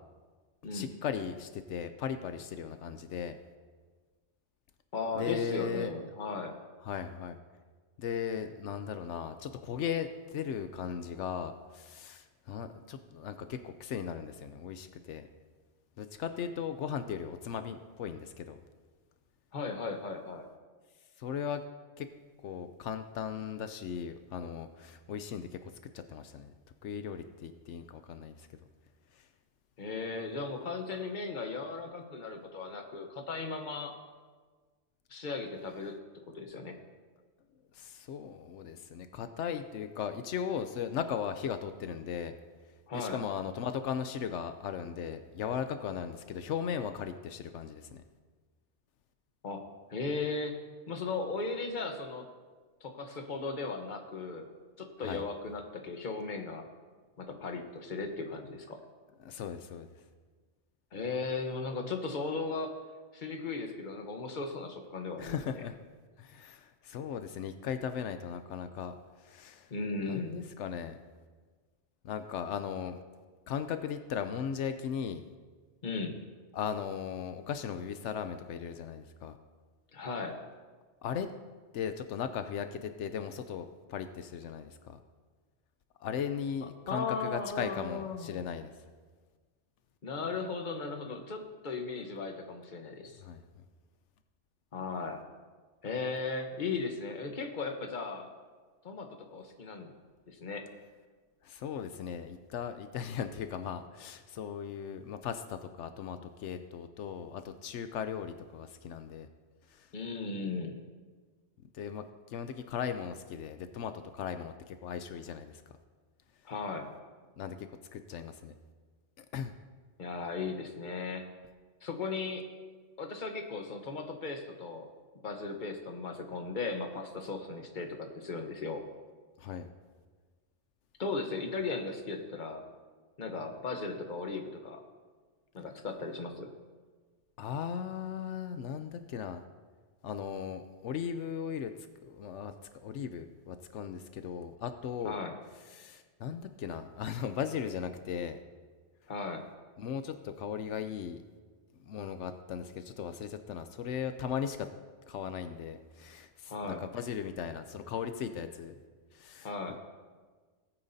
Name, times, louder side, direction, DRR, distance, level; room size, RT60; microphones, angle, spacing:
voice 1, 0.7-3.4 5.1-5.9 6.8-7.4 8.0-15.3 16.0-18.6 21.2-21.6 22.0-22.1 22.4-25.6 25.9-26.5 26.8-28.5 29.1-29.3 37.7-42.3 42.9-48.0 55.0-55.2 59.2-59.9 65.2-65.8 66.2-69.7 70.1-71.0 72.0-73.0 73.5-75.2 76.5-79.4 81.0-81.3 81.7-85.0 86.0-88.7 93.2-93.4 101.4-109.3 109.7-109.9 111.7-115.6 117.4-117.6 117.9-118.5 119.2-119.5 129.4-129.7 137.4-139.4 140.0-141.7 142.0-145.2 145.7-148.4 149.8-151.2 151.8-154.7 155.1-158.8 159.1-159.5, left 8 dB, 85° left, 9 dB, 0.9 m, -37 dB
voice 2, 4.9-6.5 19.5-20.5 29.8-33.9 35.1-36.0 36.3-36.8 42.9-43.2 49.4-49.6 49.9-50.6 50.9-52.3 52.8-54.5 54.8-56.7 57.2-58.8 60.9-62.7 63.1-65.6 69.7-70.4 75.8-76.2 79.9-80.4 86.9-88.4 90.0-93.2 94.7-95.2 95.8-98.3 98.8-99.9 100.3-100.6 109.9-110.8 116.4-116.9 120.0-121.2 121.8-122.5 123.0-124.9 125.2-128.8 131.0-132.6 133.2-134.8 135.5-136.5 145.0-145.4 149.1-149.4 156.5-156.8 159.4-159.8, left 4 dB, 45° left, 4 dB, 1.1 m, -37 dB
18.5 x 8.8 x 2.7 m, 1.4 s
omnidirectional pair, 1.2 m